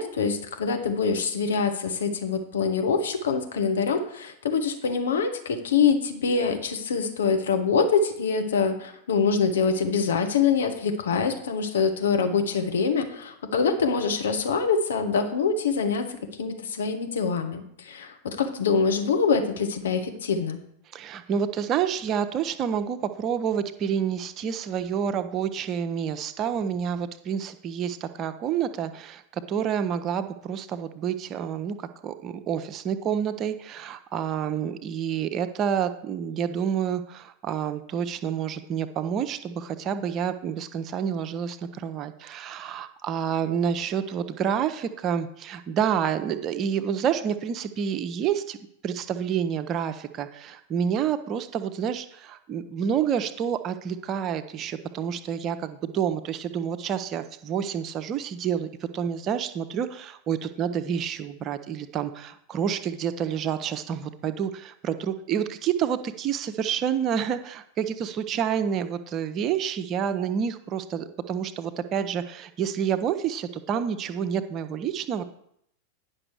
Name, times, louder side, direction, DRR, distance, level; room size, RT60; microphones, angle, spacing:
voice 1, 0.0-16.1 16.4-20.6, left 5 dB, 65° left, 6 dB, 1.2 m, -25 dB
voice 2, 20.9-48.6 48.8-75.2, right 8 dB, 30° right, 10 dB, 0.7 m, -28 dB
9.9 x 6.0 x 4.7 m, 0.72 s
figure-of-eight pair, 90°, 0 cm